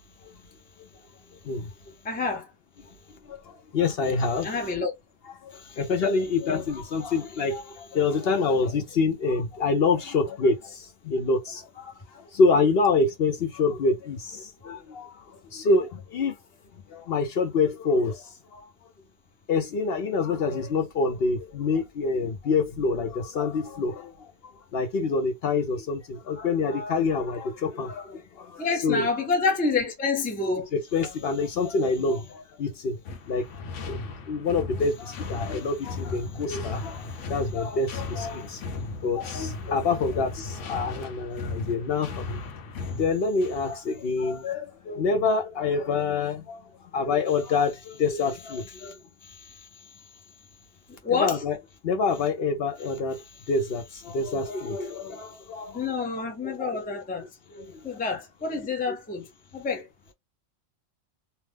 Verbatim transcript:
Hmm. I have. Yes, I I have. have a lot. Especially if that thing is something like there was a time I was eating and I love shortbreads a lot. So and you know how expensive shortbread is. So if my shortbread falls, as in, in as much as it's not on the ma- uh, bare floor like the sandy floor, like if it's on the tiles or something, when I dey carry am, I go chop am. Yes, So now because that thing is expensive. it's Oh, expensive and it's something I love eating. Like one of the best biscuits I, I love eating then Costa. That's my best biscuit. But apart from that, uh, no, no, no, no, it's enough for me. Then let me ask again. Never ever have I ordered desert food. Never have what? I never have I ever ordered desserts, desert food. No, I've never ordered that. Who's that? What is desert food? I beg.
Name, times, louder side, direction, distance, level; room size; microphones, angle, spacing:
voice 1, 2.0-2.5 4.4-4.9 28.6-30.7 51.0-51.4 55.7-57.2 57.8-59.9, left 4 dB, 10° left, 0.4 m, -27 dB
voice 2, 3.3-4.6 5.4-15.1 15.5-16.4 16.9-18.7 19.5-24.3 24.7-29.1 30.7-33.0 33.3-33.4 33.9-34.0 34.3-38.6 39.0-42.4 43.0-46.6 46.9-48.9 51.1-51.6 51.8-55.9 56.4-56.8 57.5-57.8, left 4 dB, 60° left, 0.7 m, -26 dB
sound 1, 33.1-43.8, left 3 dB, 80° left, 1.0 m, -36 dB
2.9 x 2.0 x 3.2 m
omnidirectional pair, 1.3 m